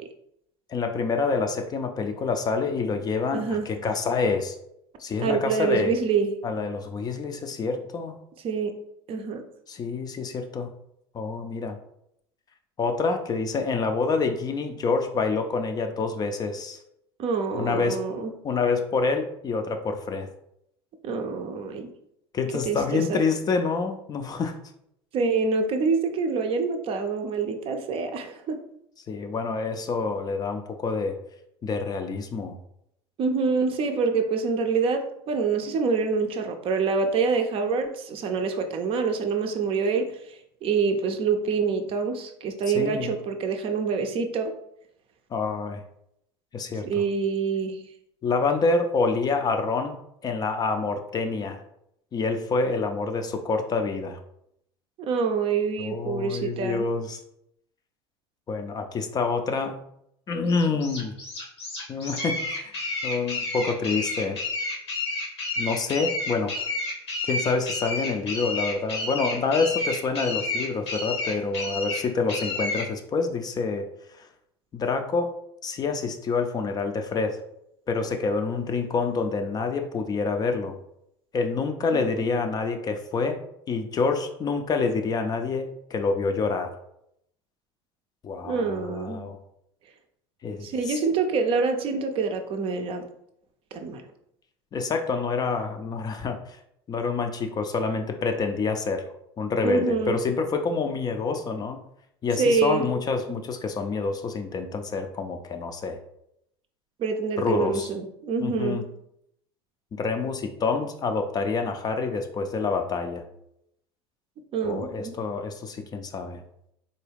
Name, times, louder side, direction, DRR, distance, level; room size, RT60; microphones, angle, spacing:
voice 1, 0.7-4.6 5.0-5.9 6.4-8.2 9.7-10.7 11.1-11.8 12.8-16.8 17.5-18.0 18.4-20.3 22.3-24.6 29.1-31.2 31.6-32.6 42.7-43.1 45.3-45.8 46.5-47.0 48.2-50.0 50.2-51.6 52.1-54.2 55.8-57.2 58.5-59.8 60.3-61.2 61.9-62.7 63.0-64.4 65.6-66.5 67.2-73.9 74.7-75.3 75.6-77.4 77.9-80.8 81.3-83.4 83.7-86.7 88.2-89.4 90.4-91.0 94.7-96.6 96.9-99.1 99.4-101.8 102.2-106.0 107.4-107.9 108.4-108.8 109.9-113.2 114.6-116.4, left 4 dB, 30° left, 6 dB, 0.4 m, -27 dB
voice 2, 3.3-3.7 5.2-6.3 8.4-8.8 9.1-9.4 17.2-18.3 21.0-21.9 22.7-23.2 25.1-28.6 33.2-44.5 46.8-47.8 55.0-56.9 82.2-82.3 88.4-89.2 90.6-93.0 93.7-94.0 99.6-100.2 102.4-102.9 107.0-108.8 114.5-115.2, right 5 dB, 45° right, 6 dB, 0.5 m, -26 dB
sound 1, 60.5-72.9, left 2 dB, 90° left, 1.1 m, -30 dB
3.7 x 2.2 x 3.3 m, 0.77 s
hypercardioid pair, 80°, 13 cm